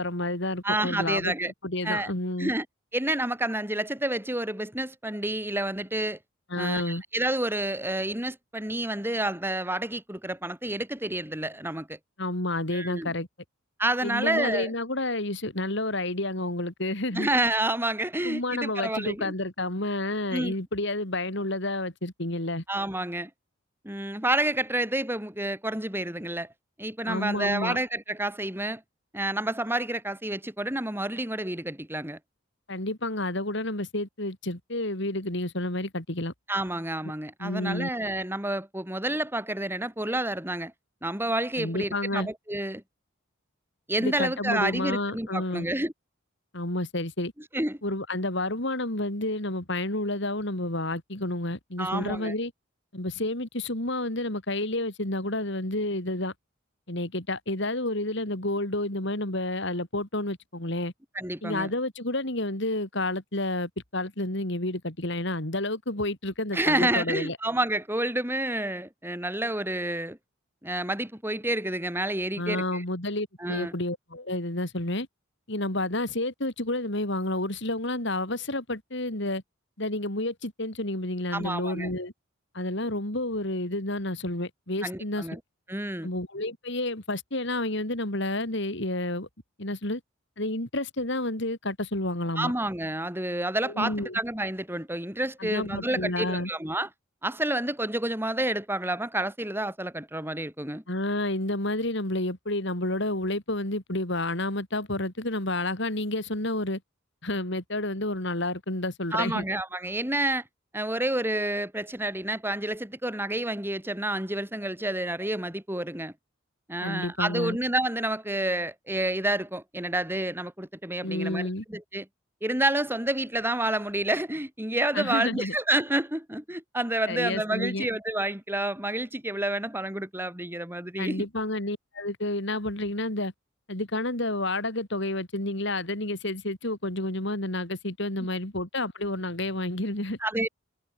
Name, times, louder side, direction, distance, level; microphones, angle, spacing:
voice 1, 0.0-1.4 1.6-2.5 6.5-7.0 12.2-13.3 14.0-17.3 18.2-22.6 27.1-27.8 32.7-36.3 37.4-37.9 41.6-42.3 44.0-45.7 46.5-47.3 47.8-52.5 52.9-56.3 56.9-60.9 61.4-67.4 72.4-75.1 75.5-79.4 79.8-82.1 82.5-85.3 86.0-89.3 89.6-90.0 90.4-92.5 93.6-94.2 95.4-96.5 100.9-106.8 107.2-109.4 116.8-117.6 121.0-121.6 124.9-125.5 127.1-127.9 131.0-133.3 133.7-140.2, left 1 dB, 60° left, 4.3 m, -30 dB
voice 2, 0.6-1.5 1.8-2.1 2.4-2.7 2.9-6.2 6.6-12.0 12.7-13.1 13.8-14.7 17.1-19.3 20.3-20.5 22.7-23.3 23.8-26.5 26.8-28.8 29.1-32.2 36.5-40.7 41.0-42.8 43.9-45.9 47.5-47.8 51.8-52.3 61.1-61.7 66.5-70.2 70.6-72.8 73.4-73.8 81.3-81.9 84.8-85.4 85.7-86.1 92.4-96.9 97.2-100.8 109.1-110.4 110.7-116.1 116.7-122.1 122.4-131.3 140.2-140.5, right 1 dB, 10° right, 7.5 m, -29 dB
head